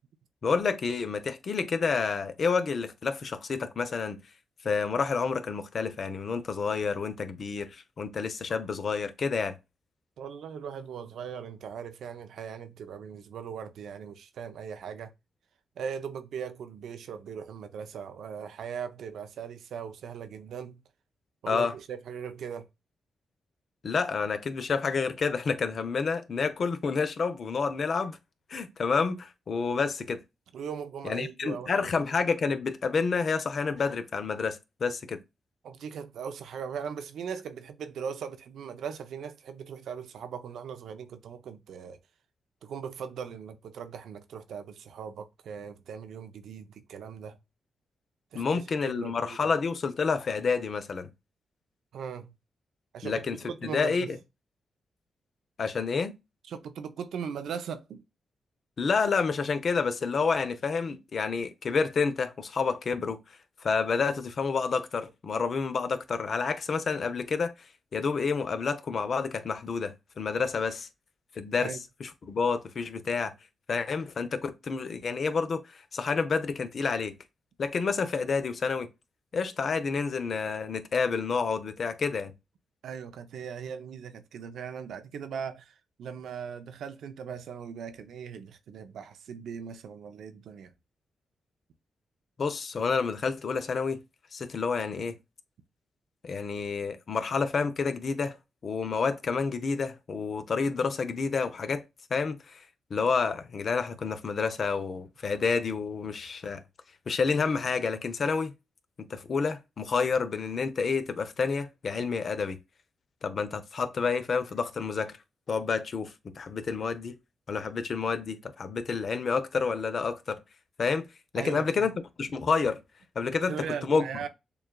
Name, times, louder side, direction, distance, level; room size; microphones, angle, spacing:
voice 1, 0.4-4.2 4.6-9.6 21.5-21.7 23.8-28.2 28.5-30.2 31.0-35.2 48.3-51.1 53.0-53.4 53.6-54.1 55.6-56.2 58.8-63.2 63.6-67.5 67.9-70.9 71.4-71.7 72.0-73.3 73.7-77.2 77.6-78.9 79.3-82.3 92.4-94.0 94.3-95.2 96.2-98.4 98.6-101.8 102.1-102.6 102.9-106.6 107.1-108.5 109.1-112.6 113.2-115.1 115.5-117.2 117.5-120.4 120.8-121.1 121.3-122.8 123.2-123.5 123.8-124.0, left 5 dB, 60° left, 0.6 m, -29 dB
voice 2, 10.2-15.1 15.8-20.8 21.4-22.7 30.5-31.9 35.6-42.0 42.6-47.4 48.3-49.5 51.9-52.3 52.9-54.2 56.4-58.0 71.6-71.8 82.8-90.7 121.4-121.9 123.5-124.3, right 7 dB, 80° right, 0.5 m, -39 dB
6.9 x 2.4 x 2.2 m
cardioid pair, 60°, 0 cm